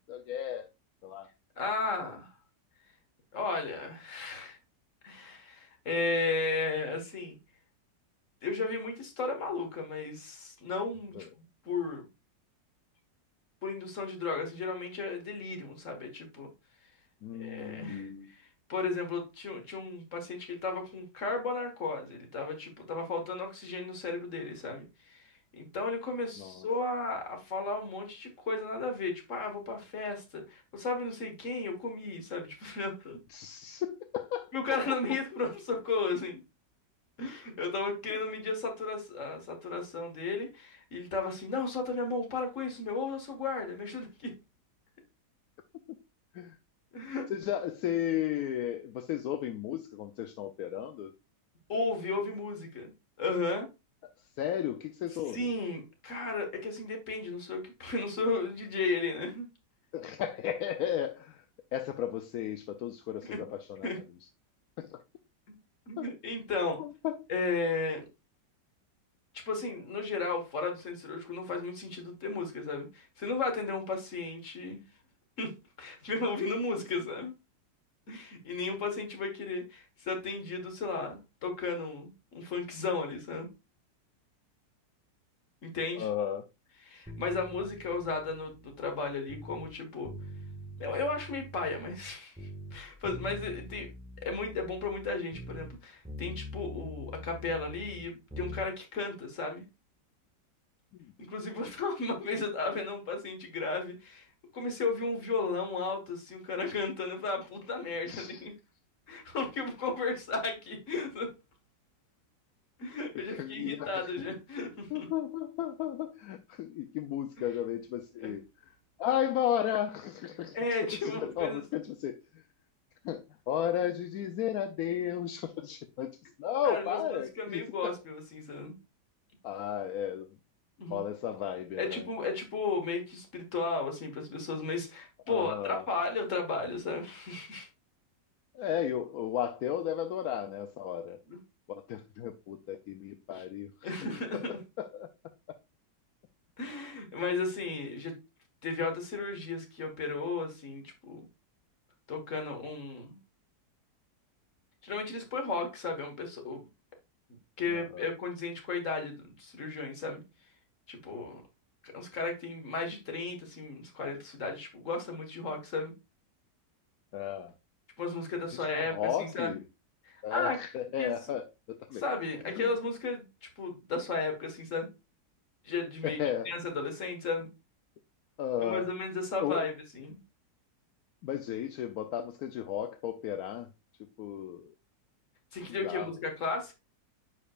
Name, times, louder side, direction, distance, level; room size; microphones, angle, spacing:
voice 1, 0.1-0.7 1.0-1.3 11.1-11.3 17.2-18.1 26.4-26.7 33.3-34.5 46.3-46.6 47.3-51.1 54.4-55.5 59.9-61.4 61.7-63.9 64.8-65.0 66.0-66.1 66.8-67.3 85.9-86.5 100.9-101.1 108.1-108.4 113.2-114.0 114.9-118.7 119.0-120.6 121.0-122.4 123.0-127.9 129.4-130.3 130.9-132.1 135.3-135.8 138.5-141.2 141.7-143.9 144.3-144.4 144.8-145.1 157.7-158.1 167.1-167.5 168.5-169.6 170.2-172.1 172.5-172.7 176.0-176.5 178.4-178.9 179.4-179.7 181.2-183.7 184.0-184.7 185.8-186.2, left 10 dB, 65° left, 1.0 m, -34 dB
voice 2, 1.6-2.3 3.3-4.6 5.0-7.4 8.4-11.3 11.6-12.1 13.6-16.5 17.3-18.4 18.7-33.2 34.5-36.4 37.2-44.3 46.9-47.3 51.7-52.9 53.2-53.7 55.3-59.5 63.2-63.4 63.8-64.0 65.5-65.6 65.9-66.8 67.3-68.0 69.5-74.8 75.4-75.5 75.8-77.3 78.1-83.5 85.6-86.1 86.9-90.1 90.8-92.3 92.7-93.9 94.2-99.6 101.2-104.3 104.5-108.5 109.1-111.3 112.8-115.1 117.4-117.5 118.2-118.4 120.5-121.6 126.6-128.7 130.8-131.0 131.8-137.7 141.3-141.4 143.3-143.4 143.8-144.5 146.6-148.2 148.6-151.2 152.1-153.2 154.8-156.7 157.3-160.2 160.9-161.4 161.8-165.9 168.0-168.9 169.2-169.6 170.0-170.6 171.0-171.1 172.0-174.9 175.6-176.2 176.4-177.5 178.6-180.2 185.5-186.7, left 3 dB, 45° left, 1.9 m, -34 dB
sound 1, 87.1-89.7 90.0-92.1 92.4-95.8 96.0-98.7 99.0-99.1, left 1 dB, 5° right, 1.3 m, -44 dB
9.8 x 5.0 x 2.4 m
omnidirectional pair, 1.9 m